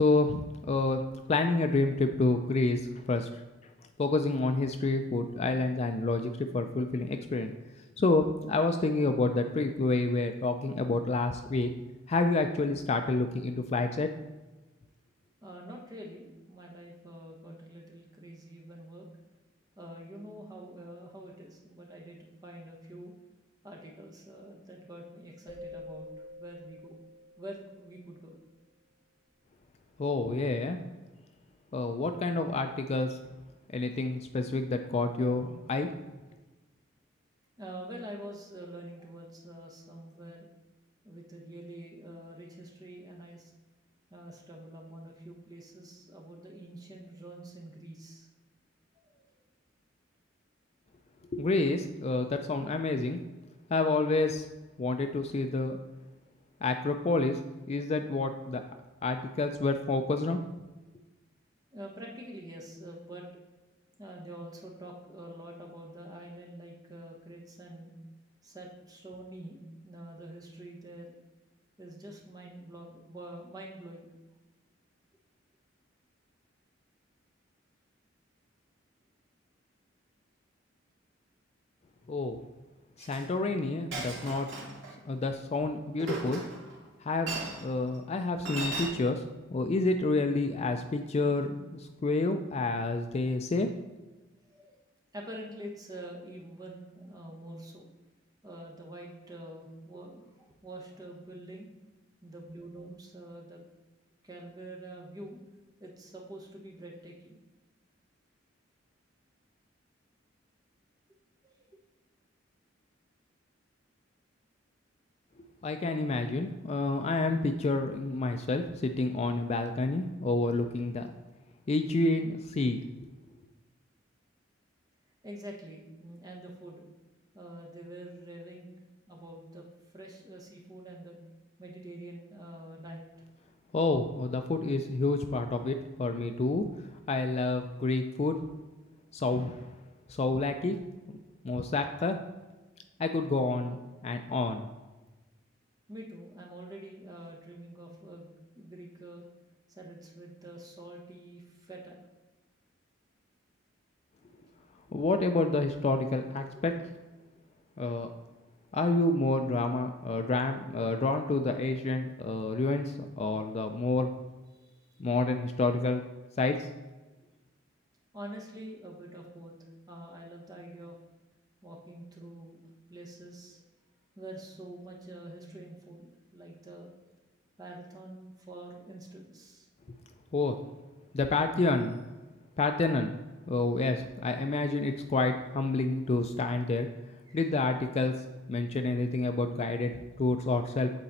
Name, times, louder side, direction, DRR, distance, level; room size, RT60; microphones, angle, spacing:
voice 1, 0.0-3.4 4.0-7.5 8.0-11.7 12.1-14.1 30.0-30.8 31.7-33.2 33.7-35.9 51.3-53.2 53.7-54.5 54.8-55.8 56.6-57.4 57.7-58.6 59.0-60.4 82.1-82.4 83.0-84.5 85.1-86.4 87.0-87.3 87.6-89.2 89.5-93.7 115.6-121.1 121.7-122.8 133.7-136.7 137.1-138.4 139.1-139.6 140.1-140.8 141.4-142.2 143.0-143.8 144.0-144.7 154.9-156.7 157.8-158.1 158.7-164.1 165.0-166.1 166.4-166.7 180.3-180.6 181.1-182.0 182.6-183.2 183.5-186.9 187.3-188.2 188.5-190.9, left 3 dB, 35° left, 7 dB, 0.3 m, -29 dB
voice 2, 15.4-19.0 19.8-23.1 23.6-26.9 27.4-28.4 37.6-40.5 41.0-43.5 44.1-48.3 49.1-49.2 61.7-63.2 64.0-67.9 68.4-69.6 69.8-71.1 71.8-74.1 94.5-94.8 95.1-97.9 98.4-101.7 102.2-103.6 104.2-105.4 105.8-107.4 111.4-111.7 125.2-126.9 127.3-128.8 129.1-129.6 129.9-131.2 131.6-133.0 145.9-148.3 148.5-149.2 149.7-151.9 156.6-156.7 164.6-164.7 168.1-169.5 169.9-170.9 171.6-172.6 172.9-173.6 174.2-177.1 177.6-179.7 185.1-185.2 187.3-187.4, right 1 dB, 20° right, 0 dB, 1.2 m, -46 dB
sound 1, 25.5-28.1, left 2 dB, 55° left, 1.8 m, -47 dB
Chink clink, 83.0-83.2 83.9-84.9 86.0-86.8 87.3-87.6 88.4-88.9, right 2 dB, 75° right, 2.0 m, -36 dB
8.1 x 4.2 x 4.1 m, 1.2 s
head